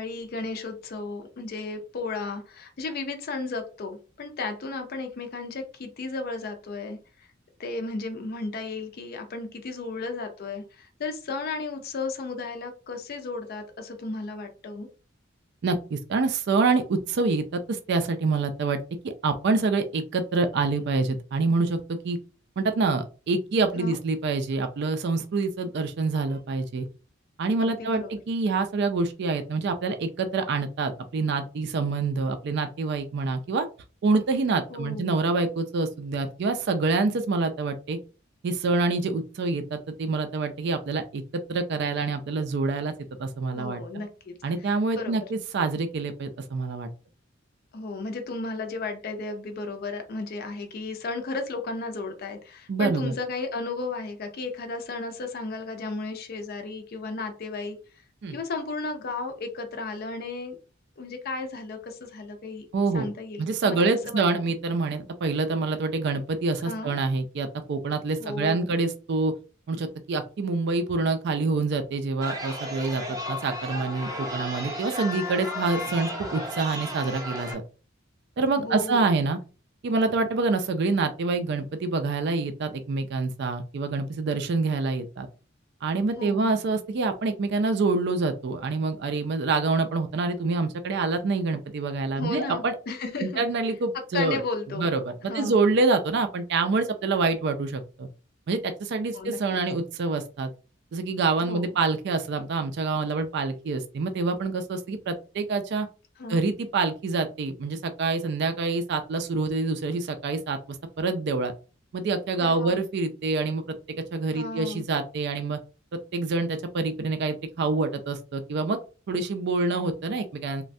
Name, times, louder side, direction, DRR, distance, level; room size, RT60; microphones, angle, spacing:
voice 1, 0.0-7.3 7.6-14.9 23.8-24.0 27.6-28.1 34.7-35.1 43.5-44.7 44.9-45.3 47.7-57.8 58.3-60.6 61.0-62.7 62.9-64.2 66.6-66.9 68.2-68.7 78.6-79.0 86.2-86.5 92.2-93.4 94.1-94.9 95.3-95.6 99.1-99.6 101.4-101.7 106.2-106.5 112.4-112.8 114.3-114.9, left 3 dB, 50° left, 5 dB, 0.5 m, -34 dB
voice 2, 15.6-22.2 22.6-26.9 27.4-33.7 34.0-38.0 38.4-42.9 43.2-43.8 44.4-46.9 52.7-53.1 58.2-58.4 62.7-63.1 63.4-69.3 69.7-77.6 78.4-79.4 79.8-85.3 85.8-92.7 93.2-94.4 94.7-98.1 98.5-100.5 100.9-105.9 106.3-110.6 111.0-111.5 111.9-113.8 114.1-115.6 116.1-118.8 119.1-120.6, right 3 dB, 60° right, 8 dB, 0.4 m, -26 dB
Chatter, 72.2-77.5, left 1 dB, 20° right, 0.6 m, -34 dB
3.1 x 2.2 x 2.6 m, 0.34 s
head